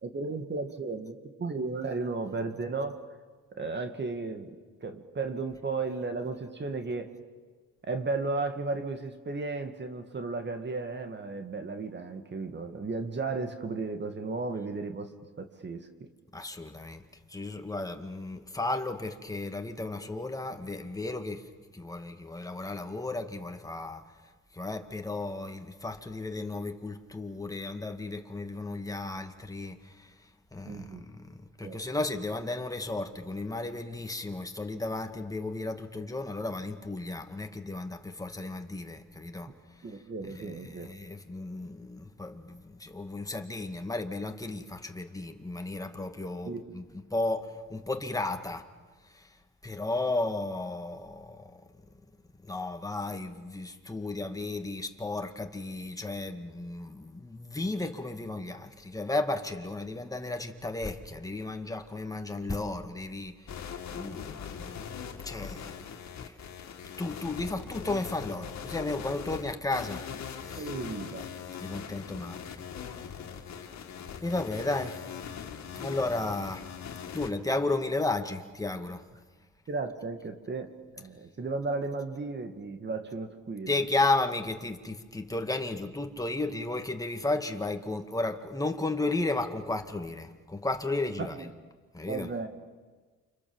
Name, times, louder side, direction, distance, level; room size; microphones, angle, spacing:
voice 1, 0.0-3.0 3.6-4.5 4.8-7.1 7.8-15.1 15.4-15.9 30.7-31.0 31.6-31.8 39.8-41.0 46.5-46.6 70.6-71.3 79.7-83.8 91.2-91.4 92.1-92.5, right 3 dB, 35° right, 2.3 m, -34 dB
voice 2, 16.3-17.0 17.3-21.5 21.7-24.0 24.5-30.1 30.5-39.5 40.2-48.7 49.1-49.3 49.6-51.7 52.4-63.6 63.9-64.9 65.2-65.7 66.2-66.3 67.0-70.7 71.6-72.4 74.2-75.2 75.8-76.6 77.1-79.1 83.7-91.5 91.9-92.3, left 2 dB, 10° left, 2.2 m, -34 dB
sound 1, 63.5-77.3, left 7 dB, 65° left, 2.6 m, -41 dB
29.0 x 26.5 x 7.3 m
cardioid pair, 90°, 30 cm